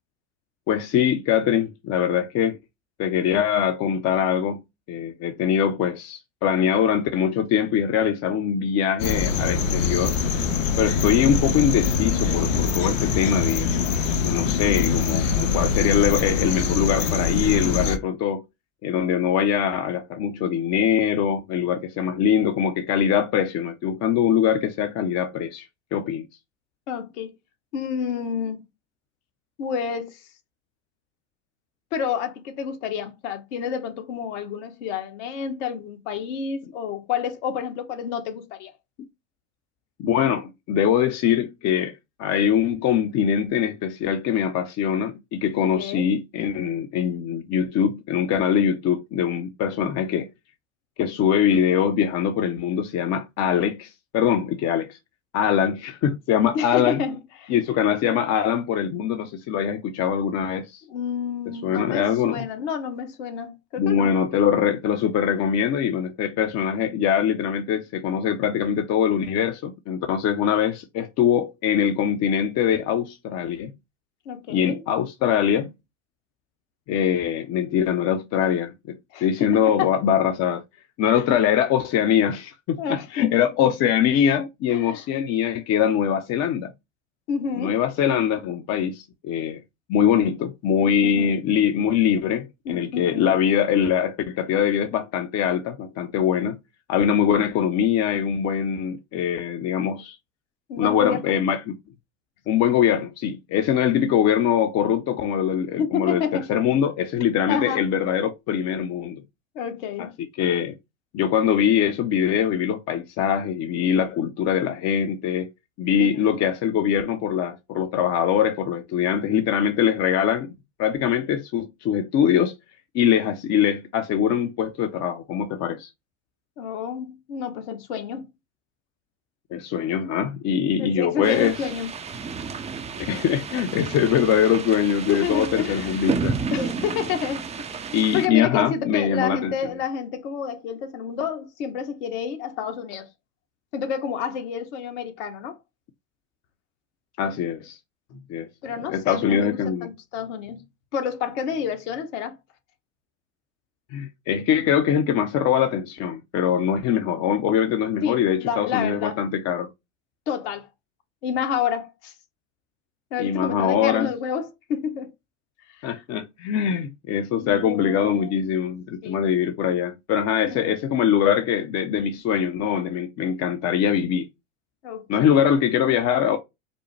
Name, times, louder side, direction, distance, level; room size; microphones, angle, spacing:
voice 1, 0.7-2.6 3.0-4.6 4.9-10.2 10.8-13.7 14.2-18.4 18.8-26.3 40.0-41.9 42.2-50.3 51.0-55.0 55.3-57.0 57.5-60.8 61.6-62.4 63.8-73.7 74.5-75.7 76.9-79.0 79.2-80.6 81.0-86.7 87.6-89.6 89.9-96.6 96.9-100.2 100.8-101.8 102.5-109.2 110.0-110.1 110.4-110.7 111.1-115.5 115.8-120.5 120.8-122.5 122.9-125.9 129.5-131.6 133.1-136.4 137.9-139.5 147.2-147.8 148.3-148.5 148.9-149.9 153.9-159.7 163.2-164.1 165.8-174.3 175.1-176.4, left 9 dB, 45° left, 0.8 m, -22 dB
sound 1, 9.0-18.0, left 5 dB, 85° left, 1.0 m, -23 dB
voice 2, 26.9-27.3 27.7-28.6 29.6-30.3 31.9-38.7 45.6-46.1 56.5-57.5 60.9-64.1 74.2-74.8 79.1-79.9 82.8-83.3 84.7-85.0 87.3-87.8 90.8-91.4 92.6-93.4 100.7-101.3 105.5-106.5 107.5-107.8 109.5-110.1 116.0-116.4 126.6-128.3 130.8-131.9 135.1-135.9 136.5-137.8 138.1-143.1 143.7-145.6 148.1-148.2 148.6-150.6 150.9-152.4 158.0-159.2 160.3-160.7 161.2-162.1 163.1-165.1 165.7-166.0 167.3-168.4 169.0-169.2 170.4-170.7 174.8-175.4, left 7 dB, 65° left, 1.3 m, -29 dB
sound 2, 131.2-138.3, right 5 dB, 15° right, 0.5 m, -31 dB
5.2 x 2.1 x 3.2 m
hypercardioid pair, 95°, 37 cm